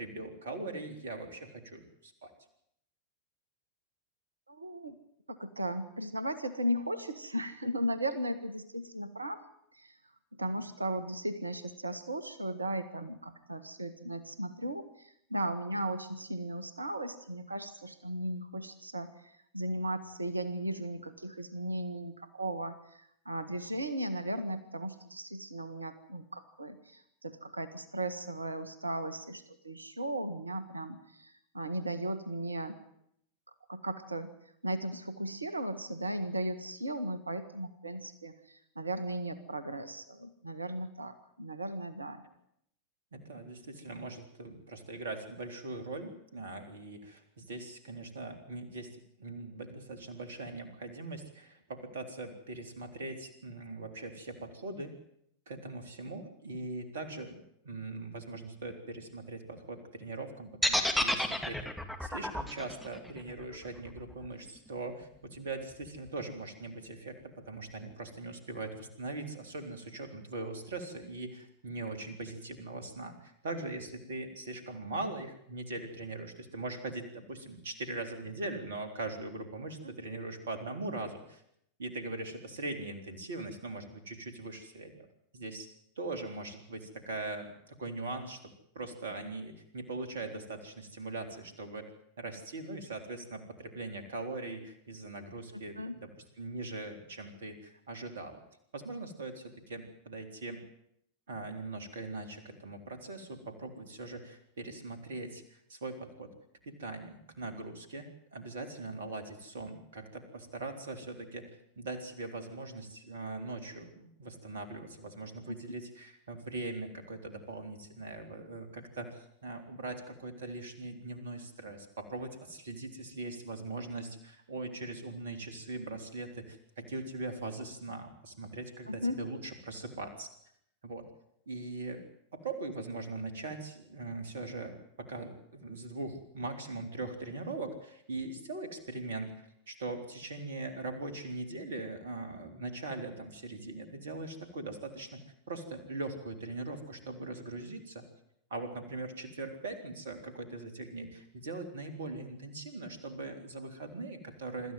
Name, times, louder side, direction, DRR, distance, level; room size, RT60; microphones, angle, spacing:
voice 1, 0.0-2.3 43.1-48.9 49.2-55.0 55.5-61.7 62.0-67.2 67.5-81.4 81.8-85.1 85.3-85.7 86.0-91.9 92.2-96.1 96.4-98.4 98.7-100.6 101.3-106.3 106.6-111.5 111.8-130.3 130.8-131.1 131.5-132.0 132.3-145.2 145.5-148.0 148.5-154.7, right 2 dB, 65° right, 7 dB, 3.8 m, -41 dB
voice 2, 4.5-5.0 5.3-9.4 9.7-9.9 10.4-19.1 19.5-32.8 33.7-34.3 34.6-42.2 95.8-96.0 115.5-115.6 128.9-129.2, right 1 dB, 80° right, 13 dB, 1.7 m, -36 dB
sound 1, 60.6-64.7, left 1 dB, ahead, 2.6 m, -31 dB
26.0 x 13.5 x 9.3 m, 0.74 s
figure-of-eight pair, 90°, 0 cm